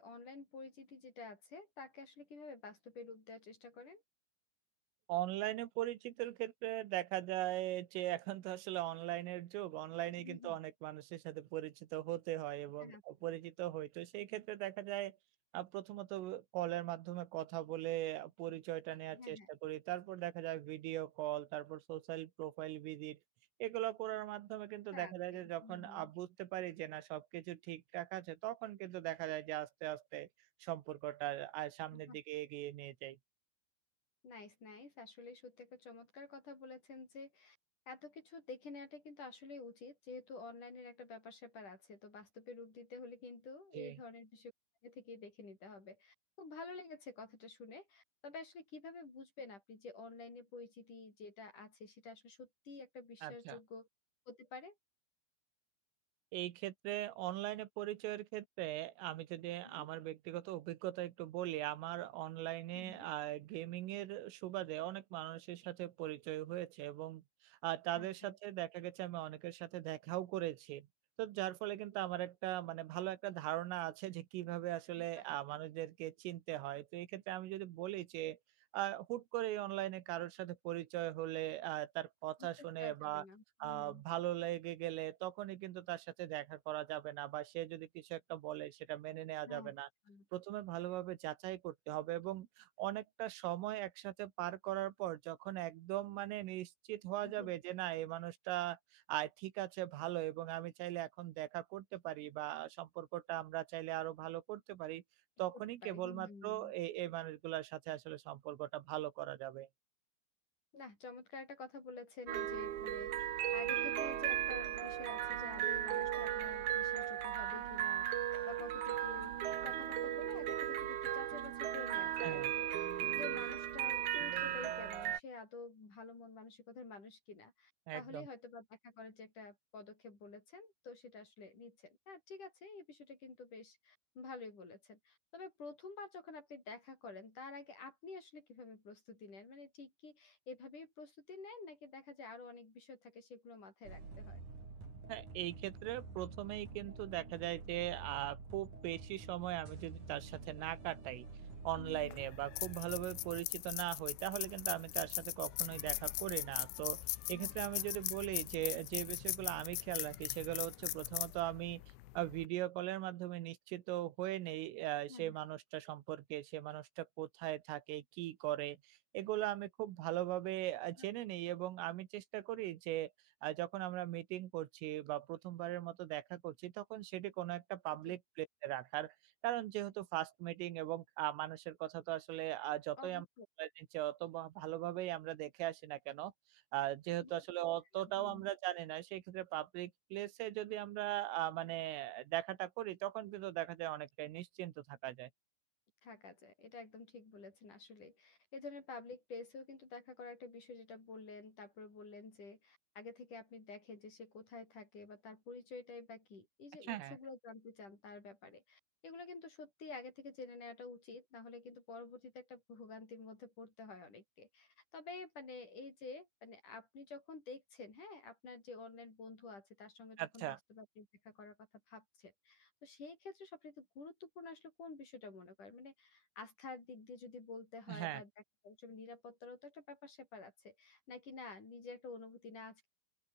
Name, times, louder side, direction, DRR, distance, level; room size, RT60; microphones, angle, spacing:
voice 1, 0.0-4.0 10.2-10.6 12.8-13.0 19.1-19.5 24.9-26.1 31.9-32.2 34.2-37.6 37.9-44.5 44.8-53.9 54.3-54.8 59.6-59.9 62.7-63.1 67.9-68.3 75.0-75.2 82.4-82.5 82.8-84.0 89.5-89.7 90.1-90.2 97.2-97.5 105.8-106.7 110.7-122.9 123.1-144.4 151.8-152.3 157.3-157.9 165.1-165.4 171.0-171.1 178.0-178.2 183.0-183.5 187.2-187.4 188.2-188.4 196.0-221.6 221.9-228.3 228.6-232.9, left 3 dB, 40° left, 7.7 m, -50 dB
voice 2, 5.1-15.2 15.5-23.2 23.6-30.3 30.6-33.2 43.7-44.0 53.2-53.6 56.3-70.9 71.2-78.4 78.7-83.2 83.6-89.9 90.3-105.0 105.4-109.7 122.2-122.5 127.9-128.3 145.1-151.3 151.7-157.0 157.3-161.8 162.2-173.1 173.4-179.1 179.4-183.3 183.6-186.3 186.7-195.3 206.9-207.2 220.2-220.6 227.9-228.2, right 15 dB, 90° right, 3.9 m, -40 dB
sound 1, 112.3-125.2, right 11 dB, 70° right, 1.8 m, -36 dB
sound 2, 143.8-153.4, right 3 dB, 40° right, 8.8 m, -49 dB
sound 3, 152.0-162.5, left 19 dB, 80° left, 2.6 m, -40 dB
open air
omnidirectional pair, 5.7 m